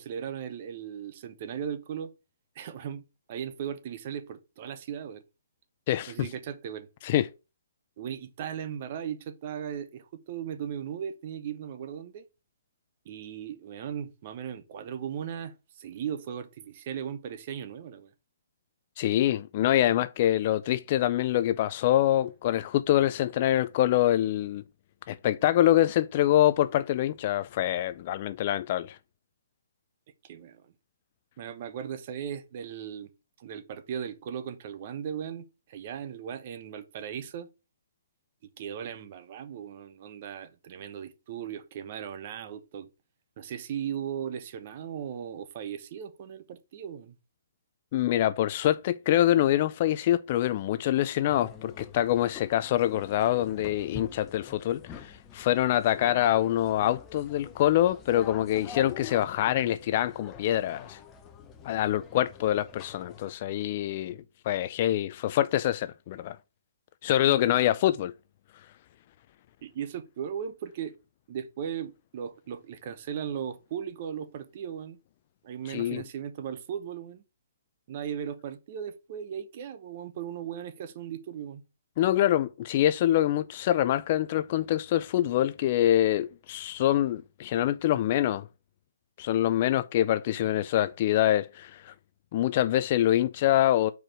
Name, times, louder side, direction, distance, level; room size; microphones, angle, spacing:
voice 1, 0.0-2.1 2.5-5.2 6.1-6.9 8.0-12.2 13.0-18.1 30.2-30.7 31.4-33.1 33.4-37.5 38.4-42.9 43.4-47.2 67.2-67.6 69.6-71.0 71.3-75.0 75.4-77.2 77.9-81.6, right 8 dB, 40° right, 0.9 m, -37 dB
voice 2, 5.9-6.3 7.0-7.3 19.0-24.6 25.1-29.0 47.9-61.0 61.6-64.2 64.5-66.4 67.0-68.1 75.7-76.0 82.0-88.4 89.2-91.9 92.3-93.9, left 12 dB, 35° left, 0.4 m, -25 dB
sound 1, 51.3-63.3, left 7 dB, 15° left, 0.8 m, -46 dB
4.8 x 4.6 x 6.0 m
hypercardioid pair, 155°, 0 cm